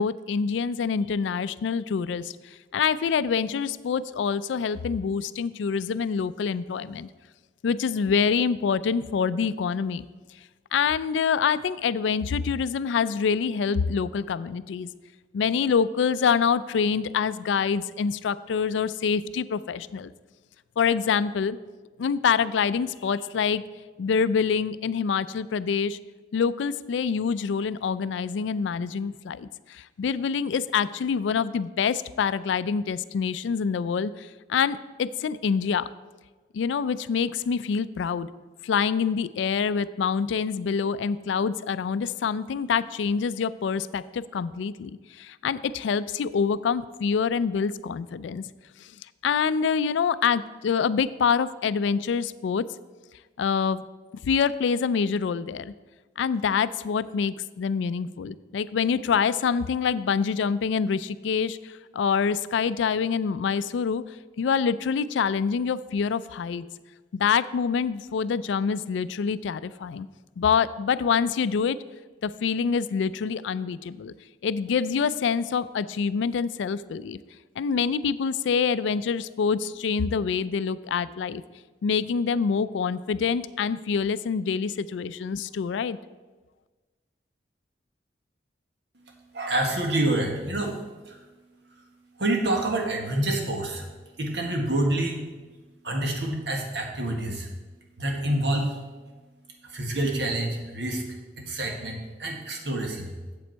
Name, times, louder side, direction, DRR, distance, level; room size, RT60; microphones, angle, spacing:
voice 1, 0.0-2.3 2.7-7.1 7.6-10.0 10.7-14.9 15.3-20.1 20.8-21.6 22.0-23.6 24.0-26.0 26.3-35.9 36.5-38.3 38.6-48.4 48.8-48.9 49.2-52.7 53.4-53.8 54.2-55.7 56.2-64.0 64.4-66.7 67.1-70.1 70.4-71.8 72.2-74.1 74.4-77.2 77.6-81.4 81.8-86.0, left 6 dB, 80° left, 16 dB, 0.3 m, -26 dB
voice 2, 88.9-95.3 95.8-97.5 98.0-98.8 99.6-103.4, right 1 dB, 65° right, 2 dB, 1.5 m, -28 dB
7.9 x 7.7 x 4.5 m, 1.3 s
head